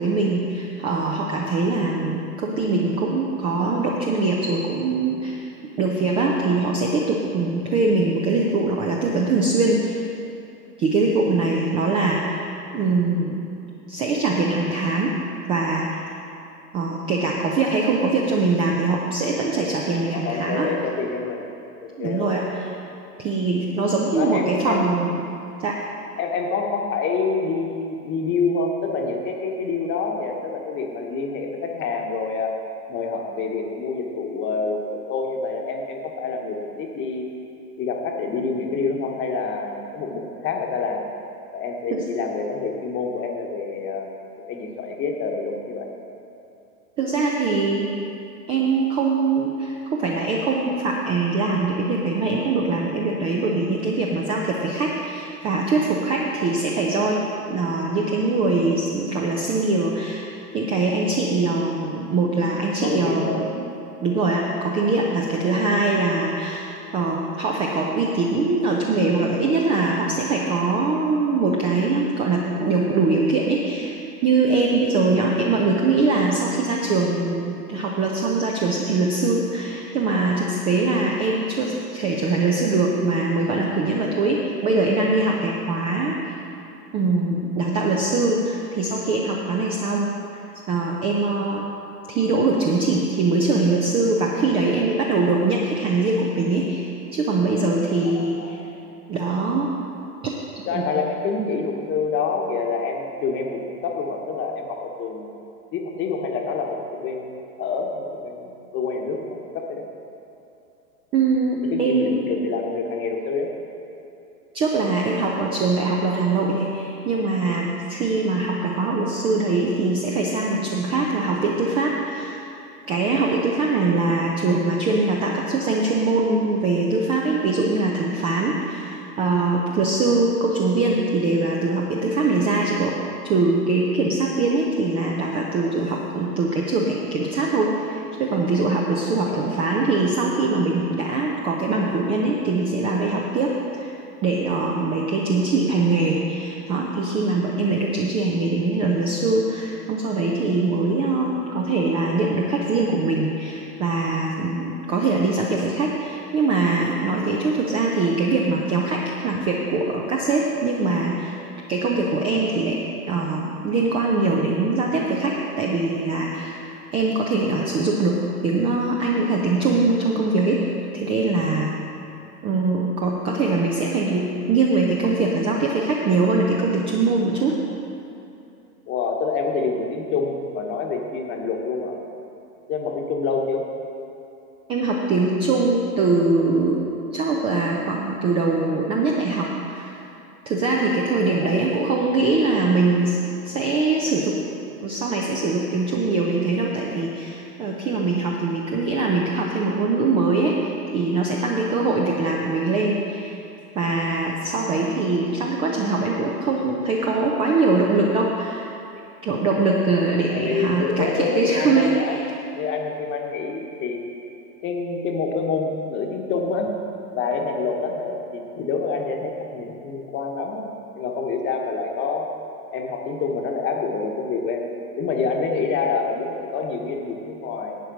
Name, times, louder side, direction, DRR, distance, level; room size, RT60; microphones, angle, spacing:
voice 1, 0.0-5.4 5.8-10.0 10.8-12.4 12.7-13.4 13.9-15.1 15.5-16.0 16.7-20.7 22.0-22.7 23.2-25.2 25.6-25.8 41.9-42.0 47.0-48.1 48.5-60.3 60.5-63.7 64.0-73.9 74.2-86.4 86.9-90.4 90.7-91.7 92.1-98.6 99.1-99.7 100.2-100.3 100.7-100.8 111.1-112.3 114.5-122.4 122.9-133.0 133.2-143.9 144.2-161.4 161.7-162.8 163.1-166.7 166.9-168.2 168.4-171.7 172.4-177.6 184.7-186.9 187.1-190.0 190.5-193.2 193.4-194.4 194.8-203.3 203.7-208.6 209.2-212.2, right 3 dB, 15° right, -1 dB, 0.4 m, -22 dB
voice 2, 20.1-21.5 21.8-22.5 24.1-24.9 26.2-32.5 32.9-37.3 37.8-41.0 41.5-44.1 44.5-45.9 62.8-63.4 65.4-66.2 98.0-98.8 100.7-105.4 105.7-109.9 111.7-113.5 139.1-139.6 172.2-172.3 178.9-182.0 182.7-183.7 191.3-191.7 210.3-212.2 212.6-214.0 214.6-216.7 217.1-220.7 220.9-222.3 222.7-224.7 225.0-227.8, left 4 dB, 25° left, 2 dB, 1.1 m, -27 dB
11.5 x 9.0 x 3.9 m, 2.7 s
figure-of-eight pair, 105°, 46 cm